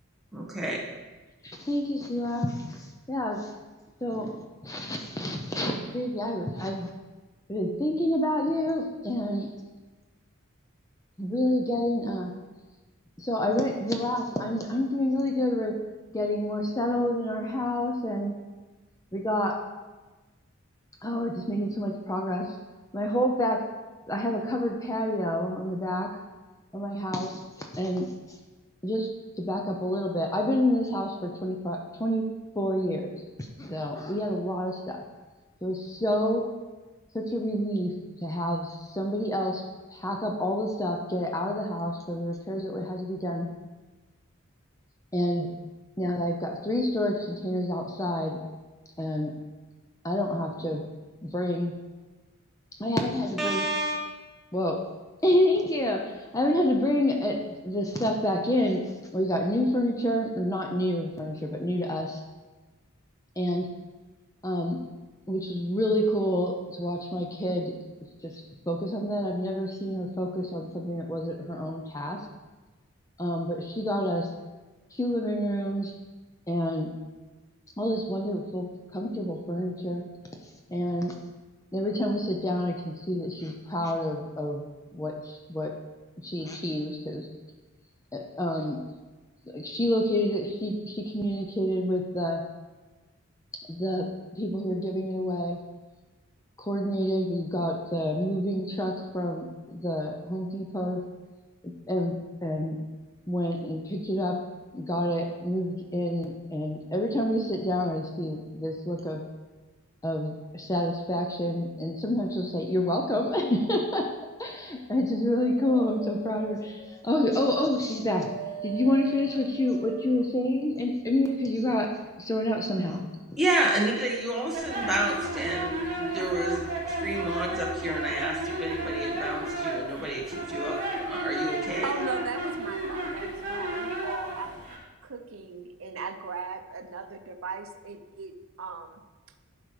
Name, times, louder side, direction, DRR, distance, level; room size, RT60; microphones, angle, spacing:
voice 1, 0.3-0.8 53.4-54.2 123.4-126.6 126.9-131.9, right 1 dB, ahead, -4 dB, 1.4 m, -30 dB
voice 2, 1.4-3.5 4.0-4.4 4.6-6.9 7.5-9.5 11.2-12.3 13.2-15.8 16.1-18.4 19.1-19.6 21.0-22.6 22.9-23.7 24.1-26.1 26.7-28.1 28.8-29.1 29.4-32.3 32.6-35.0 35.6-36.5 37.1-39.6 39.9-43.5 45.1-45.5 46.0-48.4 49.0-49.3 50.0-50.8 51.2-51.8 52.8-53.6 54.5-54.8 55.2-62.2 63.4-63.7 64.4-64.8 65.3-67.7 68.2-72.3 73.2-74.3 74.9-75.9 76.5-76.9 77.8-80.1 80.7-81.2 81.7-84.6 84.9-85.7 86.2-87.3 88.1-88.8 89.5-92.4 93.7-95.6 96.6-101.0 101.6-102.8 103.3-104.4 104.7-109.2 110.0-114.1 114.4-118.3 118.6-121.9 122.2-123.0, left 1 dB, 15° left, 2 dB, 0.6 m, -28 dB
Dog, 114.7-120.3, right 4 dB, 40° left, 1.0 m, -41 dB
sound 1, 124.5-134.8, right 1 dB, 35° right, 2.4 m, -32 dB
voice 3, 131.8-134.6 135.0-139.0, right 5 dB, 75° right, 8 dB, 0.6 m, -37 dB
11.5 x 5.1 x 4.8 m, 1.2 s
head